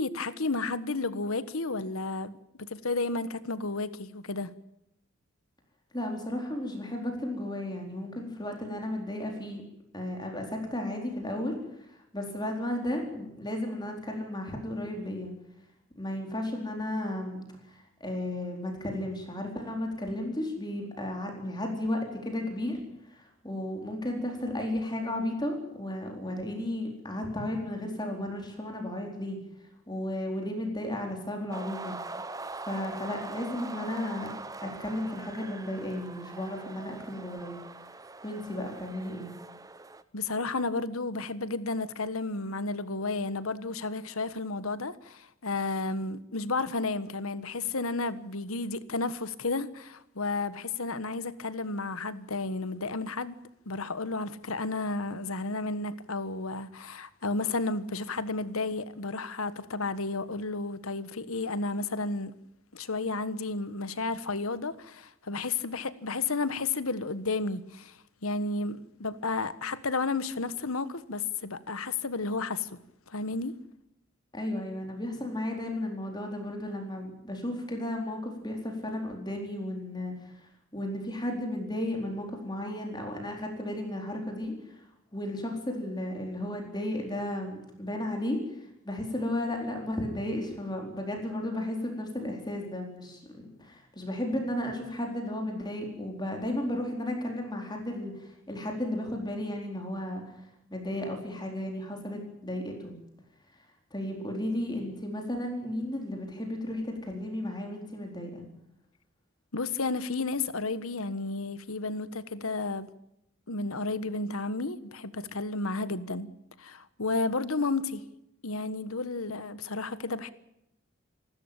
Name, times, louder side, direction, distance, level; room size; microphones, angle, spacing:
voice 1, 0.0-2.4 2.7-4.5 40.1-53.4 53.7-62.3 62.7-68.0 68.2-72.7 73.1-73.5 109.5-112.9 113.5-116.3 116.6-118.0 118.4-120.3, left 3 dB, 80° left, 1.4 m, -32 dB
voice 2, 5.9-9.6 9.9-11.5 11.9-15.3 16.0-17.7 18.0-22.8 23.1-29.4 29.9-31.9 32.6-34.3 34.6-37.6 38.2-39.3 74.3-80.1 80.7-84.8 85.1-88.4 88.8-100.2 100.7-102.9 103.9-108.4, left 1 dB, 20° left, 4.3 m, -34 dB
sound 1, 31.5-40.0, right 3 dB, 15° right, 0.9 m, -42 dB
27.0 x 13.0 x 9.0 m
head